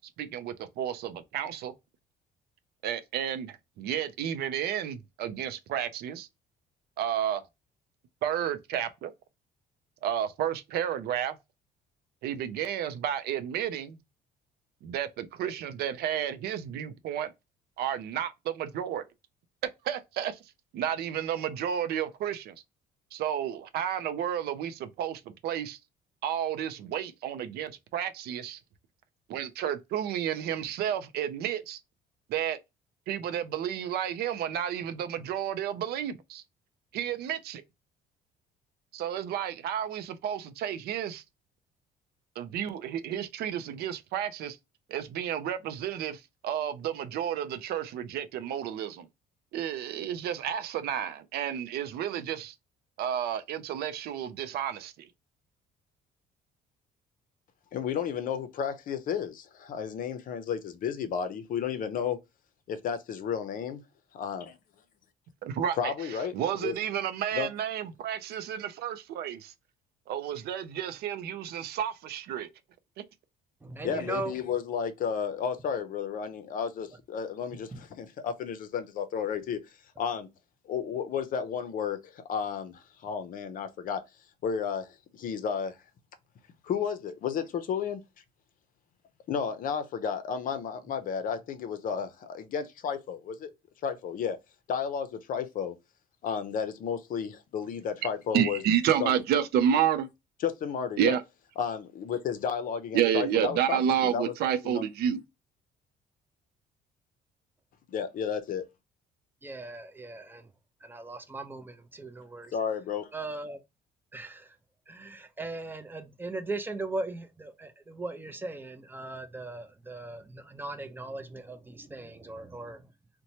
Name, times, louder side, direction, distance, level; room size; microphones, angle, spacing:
voice 1, 0.2-1.7 2.8-6.3 7.0-7.4 8.2-9.1 10.0-11.4 12.2-14.0 14.8-17.3 17.8-19.0 19.6-20.4 20.7-22.5 23.1-25.8 26.2-28.6 29.3-31.8 32.3-32.6 33.1-36.4 36.9-37.6 38.9-41.2 42.4-44.6 44.9-49.1 49.5-52.5 53.0-55.1 65.4-65.9 66.3-69.5 70.1-72.5 98.3-100.1 101.0-101.2 102.9-105.2, right 9 dB, 70° right, 0.5 m, -31 dB
voice 2, 57.7-62.2 62.7-63.8 64.1-64.4 65.8-66.7 67.3-67.5 73.8-79.6 80.0-80.3 80.7-84.0 84.4-85.8 86.6-88.0 89.3-93.5 93.8-94.4 94.7-95.7 96.2-98.6 99.0-99.1 100.4-101.1 101.6-104.3 104.6-104.8 107.9-108.7 112.5-113.1, left 7 dB, 55° left, 0.5 m, -32 dB
voice 3, 73.6-74.4 77.7-77.8 109.4-110.5 110.8-112.6 113.1-113.6 114.1-114.6 114.9-122.9, right 2 dB, 10° right, 0.5 m, -38 dB
2.9 x 2.1 x 2.7 m
cardioid pair, 110°, 17 cm